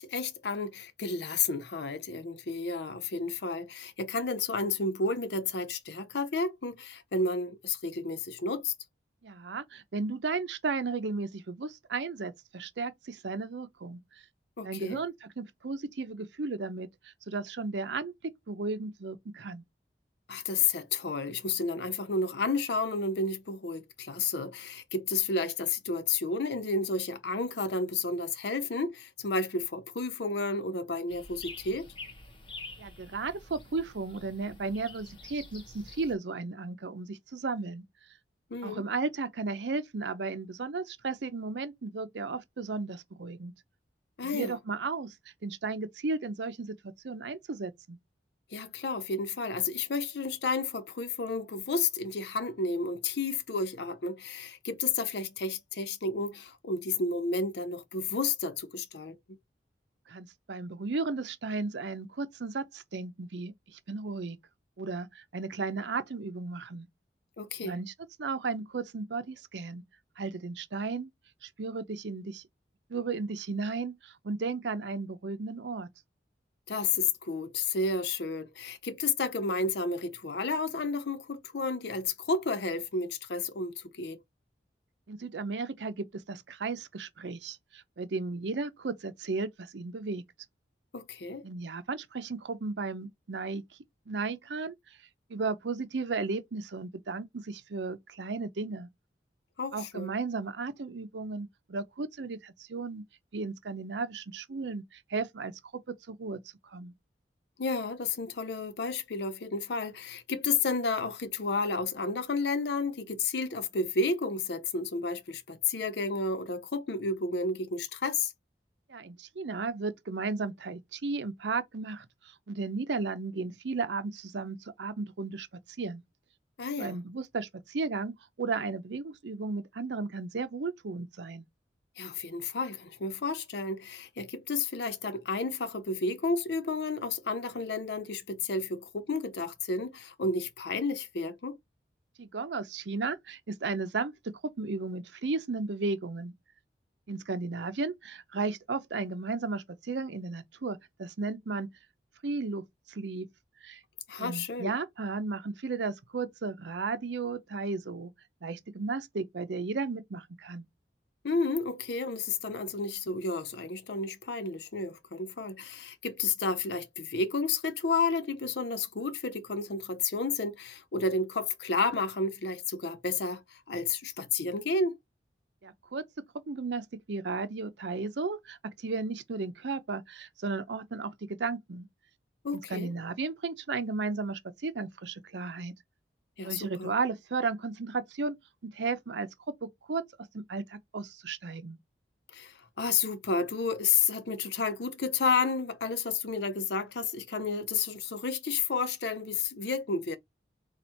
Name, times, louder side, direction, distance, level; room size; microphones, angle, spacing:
voice 1, 0.0-8.7 14.6-15.0 20.3-31.9 38.5-38.8 44.2-44.5 48.5-59.4 67.4-67.8 76.7-84.2 90.9-91.4 99.6-100.2 107.6-118.3 126.6-127.0 132.0-141.6 154.1-154.7 161.2-175.0 182.4-182.9 186.4-186.9 192.3-200.2, left 4 dB, 70° left, 0.6 m, -31 dB
voice 2, 9.2-14.0 14.6-19.6 32.8-37.8 38.6-43.5 44.2-45.1 45.4-48.0 60.1-64.4 64.8-66.9 67.6-67.9 68.2-69.8 70.2-71.1 71.4-72.4 72.9-75.9 85.1-90.2 91.4-93.6 94.1-94.7 95.3-98.9 99.7-103.1 103.3-106.9 118.9-126.0 126.8-131.4 142.2-146.3 147.1-151.7 152.2-153.3 153.6-153.8 154.2-158.1 158.4-160.7 175.6-176.0 176.5-181.9 182.7-185.7 186.4-188.4 188.6-190.0 190.3-191.8, right 4 dB, 85° right, 0.6 m, -34 dB
sound 1, 31.1-36.1, left 2 dB, 30° left, 0.8 m, -47 dB
4.3 x 2.4 x 4.3 m
head